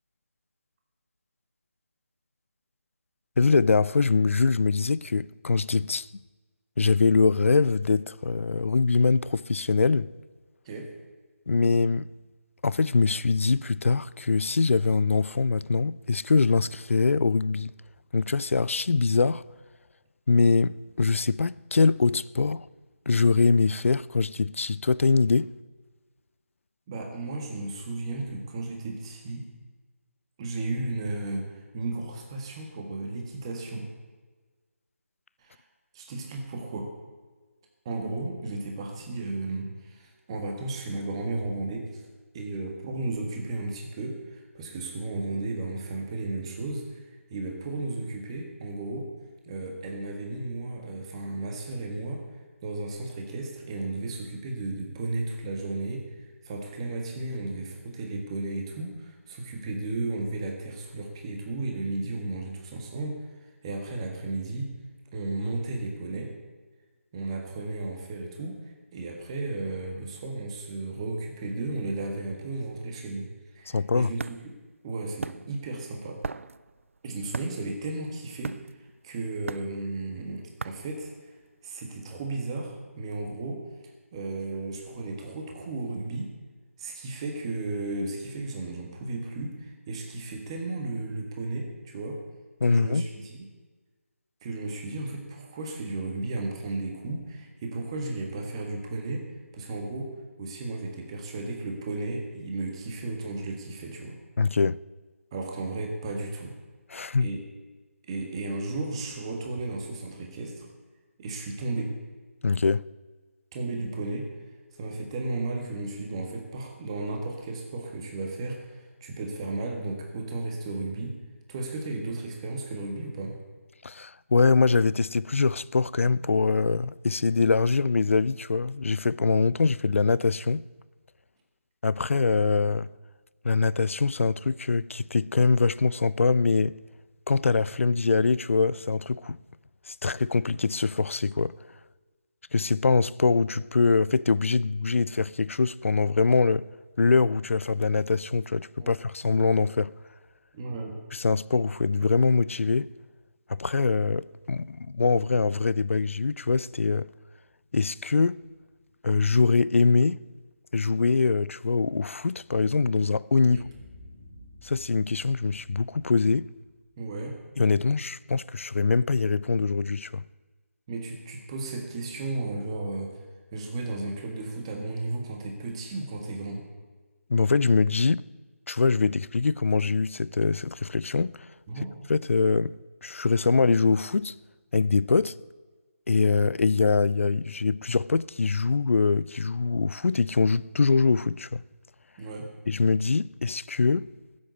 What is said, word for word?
Et vu la dernière fois, je me, Jules, je me disais que quand j'étais petit, j'avais le rêve d'être euh, rugbyman professionnel. Ok. Mais en fait, je me suis dit plus tard que si j'avais un enfant maintenant, est-ce que je l'inscrirais au rugby? Donc tu vois, c'est archi bizarre, mais je sais pas quel autre sport j'aurais aimé faire quand j'étais petit. Toi, t'as une idée? Bah, moi, je me souviens que quand j'étais petit, j'ai eu une, euh, une grosse passion pour euh, l'équitation. Je t'explique pourquoi. En gros, j'étais parti euh, en vacances chez ma grand-mère en Vendée. Et euh, pour nous occuper un petit peu, parce que souvent en Vendée, bah, on fait un peu les mêmes choses, et bah, pour nous occuper, en gros, euh, elle m'avait mis moi, euh, enfin ma soeur et moi, dans un centre équestre, et on devait s'occuper de, de poneys toute la journée. Enfin, toute la matinée, on devait frotter les poneys et tout, s'occuper d'eux, enlever la terre sous leurs pieds et tout, et le midi, on mangeait tous ensemble. Et après, l'après-midi, on montait les poneys, on apprenait à en faire et tout. Et après, euh, le soir, on se réoccupait d'eux, on les lavait un peu, on rentrait chez nous. Et je Sympa. me souviens, ouais, c'était hyper sympa. Et je me souviens que j'avais tellement kiffé que, euh, en fait, c'était trop bizarre, mais en gros, euh, je prenais trop de coups au rugby, ce qui fait que, ce qui fait que j'en, j'en pouvais plus, et je kiffais tellement le, le poney, tu vois, que je me Mhm. suis dit, que je me suis dit en fait pourquoi je fais du rugby à me prendre des coups et pourquoi je n'irais pas faire du poney parce qu'en gros aussi moi j'étais persuadé que le poney il me kiffait autant que je le kiffais tu vois Ok. alors qu'en vrai pas du tout et, et, et un jour je suis retourné dans ce centre équestre et je suis tombé Ok. tombé du poney ça m'a fait tellement mal que je me suis dit bon en fait par- dans n'importe quel sport que tu vas faire tu peux te faire mal donc autant rester au rugby toi est-ce que tu as eu d'autres expériences que le rugby ou pas. Ouais, moi j'avais testé plusieurs sports quand même pour euh, essayer d'élargir mes avis, tu vois. J'ai fait pendant longtemps, j'ai fait de la natation. Après, euh, la natation, c'est un truc euh, qui était quand même vachement sympa, mais quand t'as la flemme d'y aller, tu vois, c'est un truc où c'est très compliqué de se forcer, quoi. Parce que c'est pas un sport où tu peux. En fait, t'es obligé de bouger et de faire quelque chose pendant vraiment le- l'heure où tu vas faire de la natation, tu vois. Tu peux pas faire semblant d'en faire. Ouais. C'est un sport où il faut être vraiment motivé. Après, euh, m- moi, en vrai, un vrai débat que j'ai eu, tu vois, c'était euh, est-ce que euh, j'aurais aimé jouer, euh, tu vois, au, au foot, par exemple, dans un haut niveau? Ça, c'est une question que je me suis beaucoup posée. Ouais. Et honnêtement, je pense que je saurais même pas y répondre aujourd'hui, tu vois. Mais tu, tu te poses cette question, euh, genre, euh, jouer dans un club de foot à bon niveau quand t'es petit ou quand t'es grand? Mais en fait, je me dis, tu vois, je vais t'expliquer comment j'ai eu cette, euh, cette réflexion. C'est qu'en Oh. fait, euh, je suis récemment allé jouer au foot avec des potes. Et euh, et il y a, il y a- j'ai plusieurs potes qui jouent, euh, qui jouent au foot et qui ont jou- toujours joué au foot, tu vois. Ouais. Et je me dis, est-ce que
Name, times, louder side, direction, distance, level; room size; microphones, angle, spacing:
voice 1, 3.4-6.1 6.8-10.1 11.5-12.1 12.6-17.7 18.1-19.4 20.3-22.7 23.1-25.5 73.7-74.1 92.6-93.1 104.4-104.8 106.9-107.3 112.4-112.8 123.8-130.6 131.8-132.9 133.4-136.7 137.3-139.4 139.9-141.5 142.5-146.7 147.0-149.9 151.1-152.9 153.5-157.1 157.7-158.4 159.0-160.2 160.7-163.6 164.6-166.5 167.6-170.2 177.3-178.3 178.7-181.4 182.1-182.7 183.0-184.3 184.7-185.3 186.1-191.6 192.7-194.1, left 4 dB, 60° left, 0.4 m, -23 dB
voice 2, 26.9-29.5 30.4-33.9 35.4-35.6 35.9-36.9 37.8-42.0 42.3-47.0 47.3-49.1 49.4-52.2 52.6-64.7 65.1-66.3 67.1-68.6 68.9-73.3 73.5-74.6 74.8-76.2 77.0-81.1 81.6-83.6 84.1-86.3 86.8-92.2 92.6-93.5 94.4-99.3 99.5-104.2 105.3-106.5 107.2-107.4 108.1-110.7 111.2-111.9 113.5-114.3 114.7-121.2 121.5-123.4 148.8-148.9 150.5-151.0 163.4-163.6 167.0-167.3 170.9-173.1 173.5-176.6 181.7-181.9 192.2-192.5, right 2 dB, 20° right, 1.6 m, -34 dB
sound 1, 73.6-81.7, right 4 dB, 60° right, 0.4 m, -39 dB
Boom, 163.3-167.6, left 1 dB, 10° left, 2.0 m, -51 dB
14.5 x 8.2 x 8.2 m
figure-of-eight pair, 165°, 8 cm